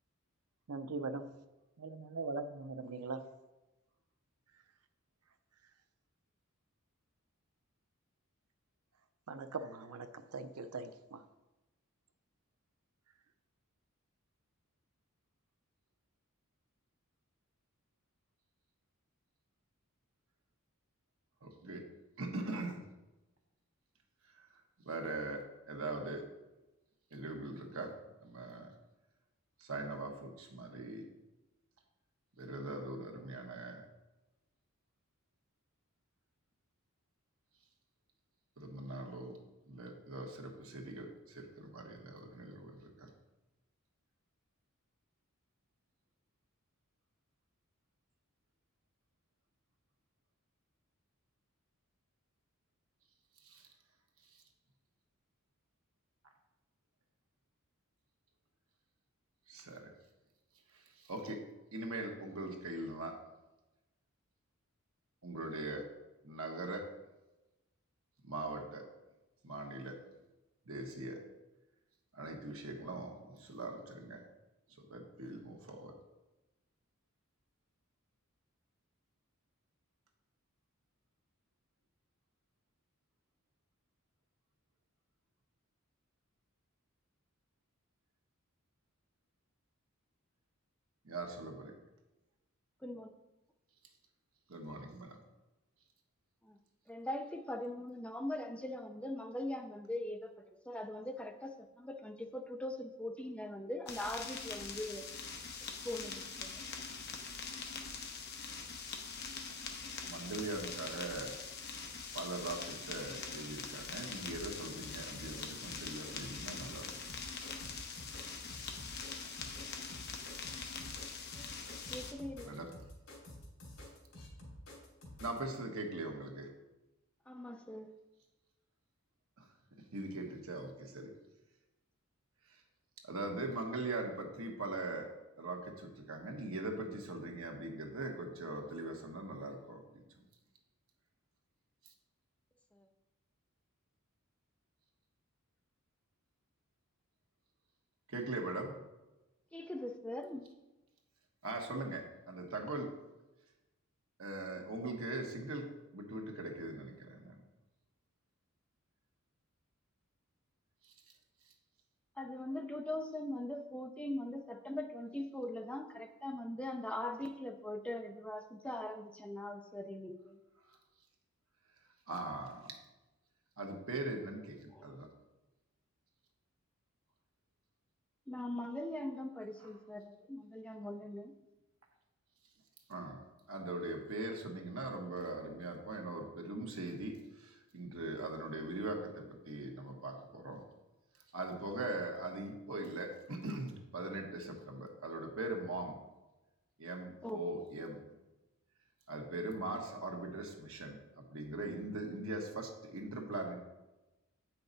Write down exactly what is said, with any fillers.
நன்றி மேடம். மேலும் மேலும் வளர்க்கணும் மேடம் நீங்களா. வணக்கம்மா, வணக்கம். தேங்க்யூ தேங்க்யூம்மா. ஓகே, வேற ஏதாவது நிகழ்வுகள் இருக்கா? நம்ம சாய்னவா ஃபுட்ஸ் மாதிரி வேறு ஏதாவது ஒரு அருமையான பிறந்த நாளோ இல்லை ஏதாவது சிறப்பு செய்திகள் சேர்க்கிற மாதிரி ஏதாவது ஒரு நிகழ்வுகள் இருக்கா? சரி, ஓகே. இனிமேல் உங்கள் கையில் தான் உங்களுடைய நகர, மாவட்ட, மாநில, தேசிய அனைத்து விஷயங்களும் சொல்ல ஆரம்பிச்சிருங்க. So that we will move forward. யார் சொல்ல போறீங்க? Good morning. Good morning madam. ரெண்டாயிரத்தி பதிமூணு நவம்பர் அஞ்சுல வந்து மங்கள்யான் வந்து ஏவப்பட்டது சார். அது வந்து கரெக்டா September twenty four two thousand ஃபோர்டீன்ல வந்து அந்த ஆர்பிட்ல வந்து போனது. மங்கள்யானுக்காக பல ராக்கெட்டை எழுதியிருக்காங்க. நீங்க எதை சொல்றீங்க அப்படின்னு மங்கள்யா அப்படின்னா நல்லா இருக்கும். மேடம், நான் பேசுறது கேட்கலையே உங்களுக்கு? ஆமா சார். இது கேட்டுச்சா? ஓகே, சரி. அதாவது மங்கள்யான் பற்றி பல ராக்கெட் விட்டுருக்காங்க. நீங்க எதை பற்றி சொல்றீங்க அப்படிங்கிறத கொஞ்சம் தெளிவாக சொன்னா நல்லா இருக்கும் அப்படின்னு சொல்லி. கேட்கலையே மேடம்? கேக்குது சார். ஆ சொல்லுங்க. அந்த தகவல் உங்களுக்கு சிக்னல் விட்டு விட்டு கிடைக்குதுன்னு நினைக்கிறேன் நான். அது வந்து டூ தௌசண்ட் வந்து ஃபோர்டீன் வந்து செப்டம்பர் டுவெண்ட்டி ஃபோர்ல தான் கரெக்டா வந்து அந்த ஆர்பிட்ல போயிட்டு இதுவா சுத்த ஆரம்பிச்சேன்னா சரி. ஆ அது பேர் என்னன்னு கேட்குறேன். அதுதான் நான் மங்கள்யான் தான் படிச்சேன் சார். மங்கள்யான் ஒன்று. ஆ அதோடைய பேர் சொன்னீங்கன்னா ரொம்ப அருமையாக இருக்கும். ஏன்னா ஒரு பெரும் செய்தி. இன்று அதனுடைய விரிவாக்கத்தை பற்றி நம்ம பார்க்க போகிறோம். அது போக அது இப்போ இல்லை, பதினெட்டு செப்டம்பர். அதோட பேர் மாம், எம்ஓஎம். அது பேர் மார்ஸ் ஆர்பிட்டர்ஸ் மிஷன் அப்படிங்கிற இந்த இந்தியாஸ் ஃபர்ஸ்ட் இன்டர்பிளானட்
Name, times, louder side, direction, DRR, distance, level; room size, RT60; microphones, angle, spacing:
voice 1, 0.7-1.2 2.0-3.2 9.3-11.2, right 3 dB, 90° right, 10 dB, 0.6 m, -41 dB
voice 2, 21.4-21.8 22.2-22.8 24.3-24.6 24.9-26.2 27.1-27.9 28.2-28.7 29.6-31.0 32.4-33.8 38.6-39.4 39.7-43.1 53.4-53.7 54.3-54.4 59.5-59.9 60.7-61.4 61.7-63.1 65.2-65.8 66.2-66.8 68.2-68.8 69.4-70.0 70.6-71.2 72.1-74.2 74.8-75.9 91.0-91.7 94.5-95.2 109.1-109.2 110.1-111.3 112.1-116.9 122.4-122.7 125.2-126.5 129.4-129.5 129.9-131.1 133.0-135.1 135.4-140.0 148.1-148.8 151.4-152.9 154.2-155.7 155.9-157.4 160.8-160.9 170.7-170.8 172.1-172.8 173.6-175.1 182.9-183.2 183.5-190.6 191.3-196.0 196.8-198.0 199.1-203.6, right 2 dB, 70° right, 2 dB, 1.2 m, -41 dB
voice 3, 96.9-105.1 105.8-106.6 121.3-122.6 127.3-128.0 142.7-142.9 149.5-150.5 162.2-170.4 174.7-175.0 178.3-181.3 197.2-197.4, left 1 dB, 5° left, 4 dB, 0.5 m, -41 dB
sound 1, 103.9-122.1, left 5 dB, 45° left, 0.8 m, -44 dB
sound 2, 114.2-125.4, left 1 dB, 85° left, 2.8 m, -51 dB
8.5 x 5.8 x 4.0 m, 1.0 s
head